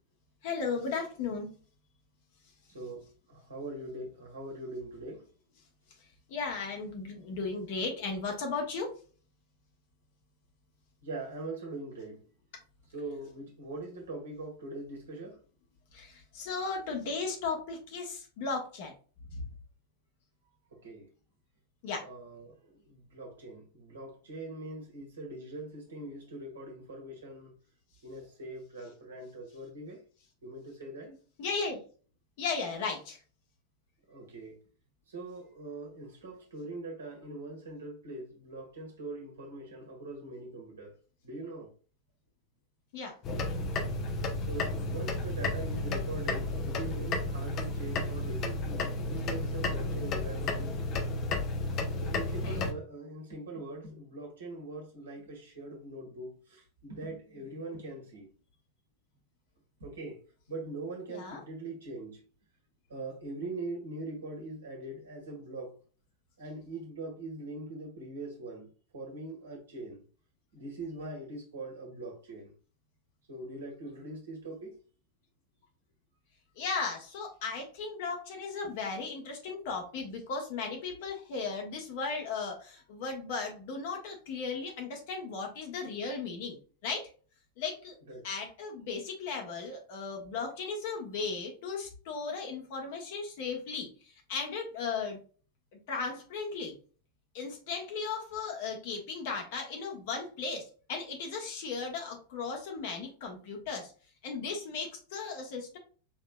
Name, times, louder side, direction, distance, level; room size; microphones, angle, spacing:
voice 1, 0.4-1.5 6.3-8.9 15.9-18.9 21.8-22.0 31.1-31.8 32.4-33.2 42.9-43.2 52.4-52.6 61.1-61.4 76.6-87.1 87.6-87.9 88.2-95.2 95.9-96.7 97.3-103.9 104.2-105.8, left 4 dB, 50° left, 1.4 m, -36 dB
voice 2, 2.7-5.2 11.0-12.2 12.9-15.4 20.7-21.1 22.0-27.5 28.0-30.0 30.4-31.1 34.1-34.6 35.1-40.9 41.2-41.7 44.3-48.6 49.1-51.2 52.0-58.3 59.8-60.2 60.5-62.2 62.9-65.7 66.4-70.0 70.5-72.5 73.3-74.8 88.1-88.2, right 2 dB, 65° right, 1.6 m, -42 dB
sound 1, 43.2-52.7, left 2 dB, 35° left, 0.8 m, -32 dB
5.6 x 3.2 x 2.3 m
figure-of-eight pair, 90°, 0 cm